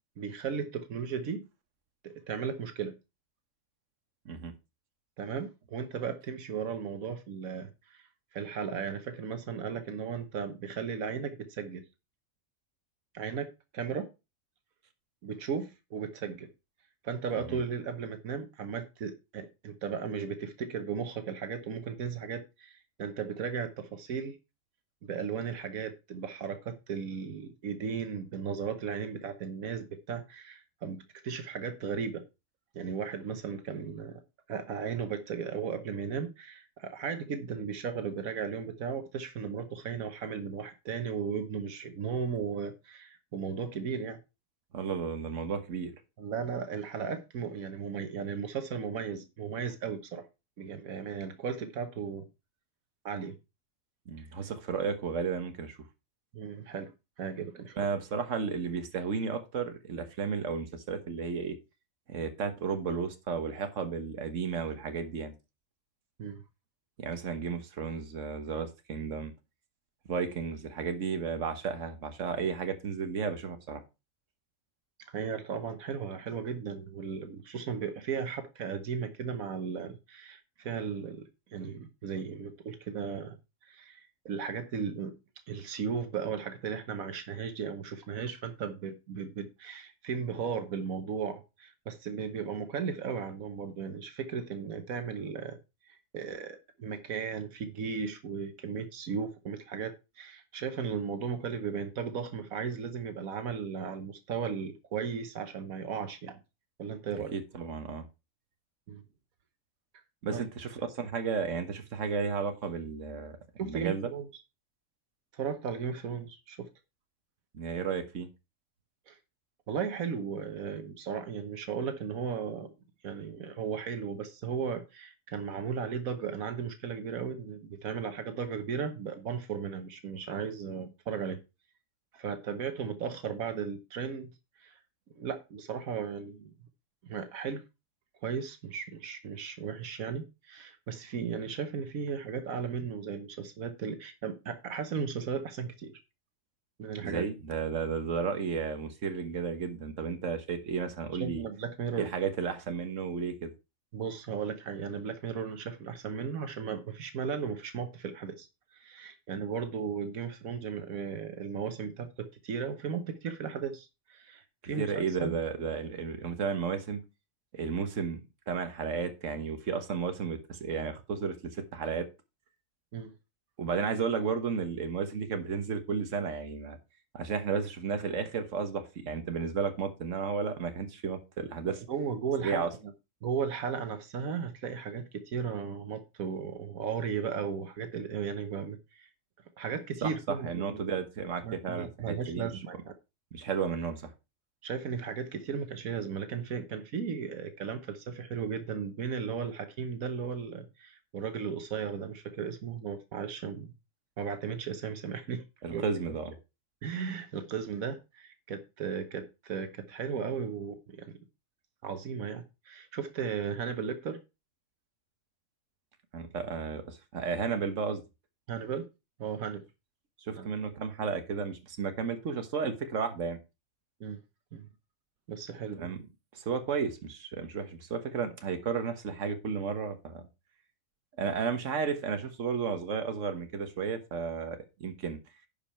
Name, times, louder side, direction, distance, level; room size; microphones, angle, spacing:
voice 1, 0.2-1.5 2.0-3.0 5.2-11.8 13.1-13.5 13.7-14.1 15.2-16.5 17.0-24.4 25.1-32.2 32.7-34.2 34.5-44.2 46.2-50.2 50.6-52.3 53.0-53.4 54.2-54.3 56.3-56.9 57.2-57.7 66.2-66.4 75.1-83.4 83.6-85.1 85.5-95.6 95.9-106.4 106.8-107.3 108.9-109.0 110.3-110.4 113.6-114.3 115.3-116.7 119.1-119.2 119.7-122.7 123.0-131.4 132.1-134.3 134.6-134.7 135.2-136.5 137.0-137.6 138.2-146.0 146.8-147.2 151.2-152.1 153.9-158.5 158.7-165.4 172.9-173.1 181.7-182.9 183.2-189.1 189.6-190.8 191.4-192.8 194.6-203.7 204.2-205.4 205.7-205.8 206.8-211.2 211.8-214.2 218.5-218.9 219.2-219.6 220.3-220.5 224.0-224.2 224.5-224.7 225.3-226.0, right 6 dB, 90° right, 1.5 m, -36 dB
voice 2, 44.7-45.9 54.1-55.8 57.8-61.6 62.1-65.3 67.0-69.3 70.1-73.8 107.3-108.0 110.2-113.4 113.6-114.1 117.5-118.3 147.0-151.4 152.0-153.5 164.8-167.0 167.5-172.1 173.6-176.8 177.1-181.7 182.4-182.7 190.0-192.5 193.3-194.1 205.6-206.2 216.1-218.0 220.2-223.4 225.8-226.0 226.3-230.2 231.2-235.2, right 6 dB, 65° right, 1.6 m, -33 dB
10.5 x 5.2 x 4.4 m
omnidirectional pair, 1.4 m